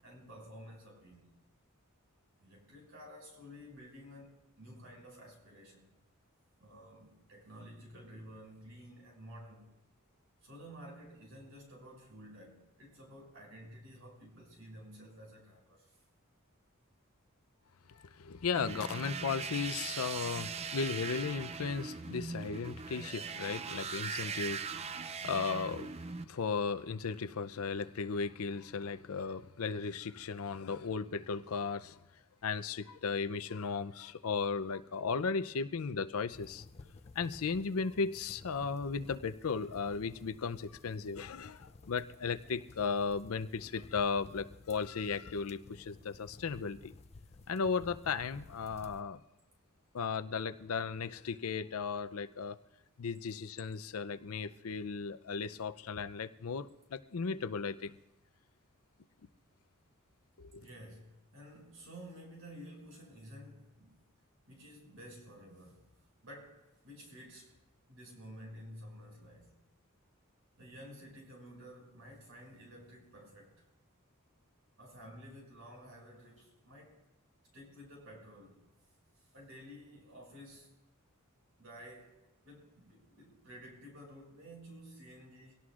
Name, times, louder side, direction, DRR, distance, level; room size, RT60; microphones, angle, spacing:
voice 1, 0.0-1.4 2.4-5.9 6.6-9.8 10.4-16.0 60.6-64.0 64.5-65.9 66.2-67.6 67.9-69.6 70.6-73.6 74.8-77.0 77.5-78.7 79.2-80.7 81.6-82.2 82.4-85.5, equal, 65° right, -1 dB, 6.0 m, -52 dB
voice 2, 17.9-25.9 26.3-32.0 32.4-36.6 37.1-46.9 47.5-49.2 49.9-52.6 53.0-57.9 60.4-60.6, left 5 dB, 80° left, 12 dB, 0.6 m, -36 dB
sound 1, 18.5-26.3, right 5 dB, 30° right, 0.4 m, -40 dB
sound 2, 36.3-49.0, left 3 dB, 30° left, 0.5 m, -54 dB
24.5 x 17.5 x 2.5 m, 0.92 s
head